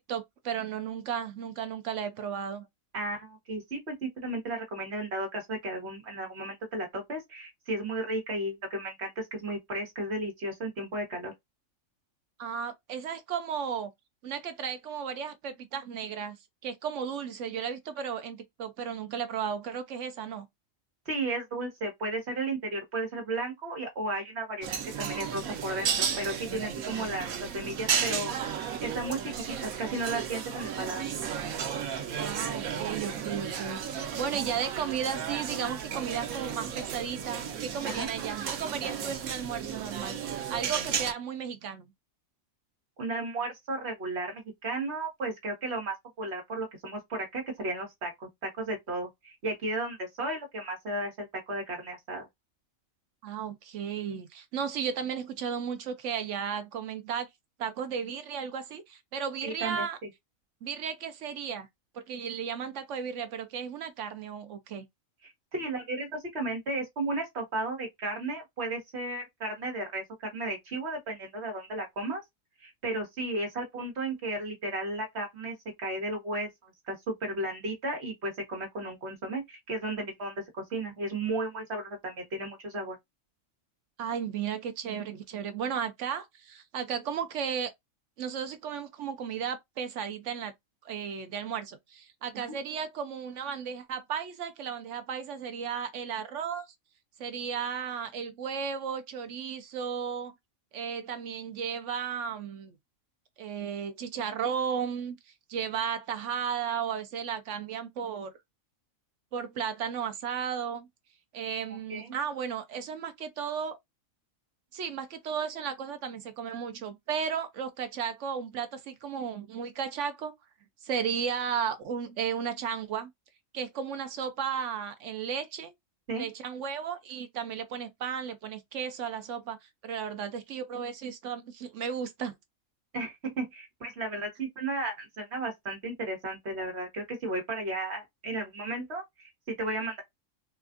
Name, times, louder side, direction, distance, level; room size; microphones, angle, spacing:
voice 1, 0.0-2.7 12.4-13.9 14.2-16.4 16.6-20.5 32.1-40.2 40.5-41.9 53.2-57.3 57.6-60.0 60.6-61.7 61.9-64.8 84.0-87.7 88.2-90.5 90.8-96.7 97.2-100.3 100.7-102.7 103.4-105.2 105.5-108.3 109.3-110.9 111.3-113.8 114.7-120.3 120.8-123.1 123.5-125.7 126.2-132.3, right 7 dB, 70° right, 0.9 m, -34 dB
voice 2, 2.9-11.3 21.0-24.7 25.0-28.4 28.6-29.3 29.6-31.0 37.8-38.1 43.0-52.3 59.4-59.9 65.5-72.2 72.6-83.0 92.3-92.4 111.9-112.1 126.1-126.3 132.9-140.0, right 2 dB, 50° right, 1.4 m, -34 dB
sound 1, 24.6-41.1, right 7 dB, 85° right, 1.2 m, -34 dB
4.2 x 2.3 x 2.4 m
omnidirectional pair, 1.4 m